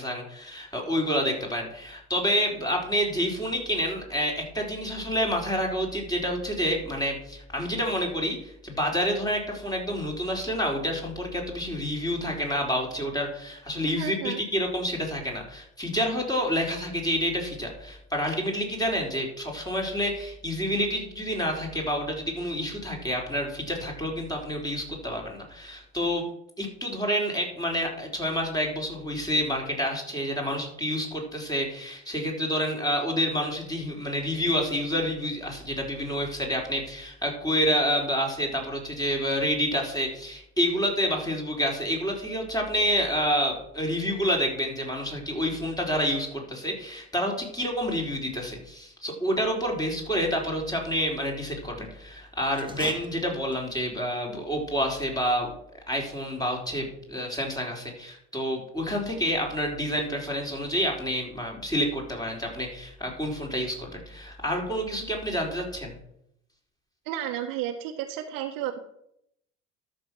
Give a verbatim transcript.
ওইগুলো দেখতে পারেন। তবে আপনি যেই ফোনই কিনেন আহ, একটা জিনিস আসলে মাথায় রাখা উচিত, যেটা হচ্ছে যে মানে আমি যেটা মনে করি যে বাজারে ধরেন একটা ফোন একদম নতুন আসলে না ওইটার সম্পর্কে এত বেশি রিভিউ থাকে না, বা হচ্ছে ওটার আসলে হুম হুম। ইউজিবিলিটি কিরকম সেটা থাকে না। ফিচার হয়তো লেখা থাকে যে এটা এটা ফিচার, বাট আলটিমেটলি কি জানেন যে সবসময় আসলে ইউজিবিলিটি যদি না থাকে বা ওটা যদি কোনো ইস্যু থাকে, আপনার ফিচার থাকলেও কিন্তু আপনি ওটা ইউজ করতে পারবেন না। তো একটু ধরেন এক মানে ছয় মাস বা এক বছর হইছে মার্কেটে আসছে, যেটা মানুষ একটু ইউজ করতেছে, সেক্ষেত্রে ধরেন আহ, ওদের মানুষের যে হি- মানে রিভিউ আছে, ইউজার রিভিউ আছে, যেটা বিভিন্ন ওয়েবসাইটে আপনি কোয়েরা আছে, তারপর হচ্ছে যে রেডিট আছে, এগুলাতে বা ফেসবুকে আছে, এগুলো থেকে হচ্ছে আপনি রিভিউ গুলা দেখবেন যে মানুষ আর কি ওই ফোনটা যারা ইউজ করতেছে তারা হচ্ছে কিরকম রিভিউ দিতেছে। সো ওটার উপর বেস করে তারপর হচ্ছে আপনি মানে ডিসাইড করবেন। আর ব্র্যান্ড যেটা বললাম যে ওপো আছে বা আইফোন বা হচ্ছে স্যামসাং আছে, তো ওইখান থেকে আপনার ডিজাইন প্রেফারেন্স অনুযায়ী আপনি সিলেক্ট করতে পারেন যে আপনি আহ, কোন ফোনটা ইউজ করবেন। আর কোনো কিছু কি আপনি জানতে চাচ্ছেন? না না ভাইয়া, ঠিক আছে, থ্যাংক ইউ।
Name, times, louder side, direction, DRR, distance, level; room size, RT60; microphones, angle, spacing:
voice 1, 0.0-26.2 26.6-55.5 55.9-66.0, equal, 10° left, 1 dB, 4.3 m, -28 dB
voice 2, 14.0-14.4 67.0-68.8, right 11 dB, 70° right, 0 dB, 1.4 m, -32 dB
sound 1, 52.5-53.9, right 3 dB, 15° right, 1.6 m, -43 dB
13.0 x 6.5 x 6.2 m, 0.76 s
hypercardioid pair, 70°, 35 cm